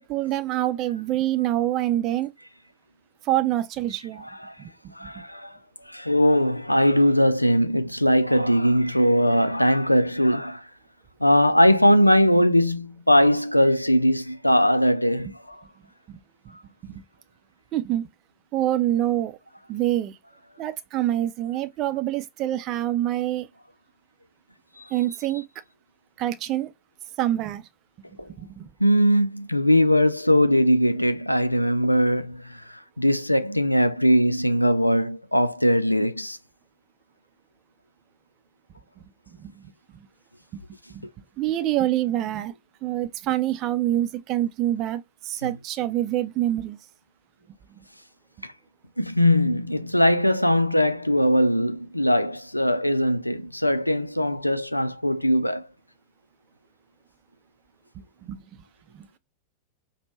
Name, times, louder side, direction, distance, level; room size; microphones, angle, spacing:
voice 1, 0.0-2.3 3.2-4.2 4.6-5.1 16.1-16.2 16.9-17.0 17.7-18.1 18.5-19.4 19.7-20.1 20.6-23.5 24.9-25.4 26.2-26.7 27.2-27.6 28.4-28.7 39.4-40.1 40.5-40.6 40.9-41.1 41.4-42.5 42.8-46.8 47.8-47.9 58.2-58.4 58.9-59.1, right 13 dB, 35° right, 0.5 m, -26 dB
voice 2, 4.2-4.5 5.0-5.5 5.9-10.6 11.2-15.6 24.8-24.9 28.8-32.6 33.0-36.4 45.4-45.5 48.4-48.5 49.0-55.7, equal, 90° left, 0.3 m, -20 dB
5.1 x 2.2 x 3.0 m
figure-of-eight pair, 90°, 0 cm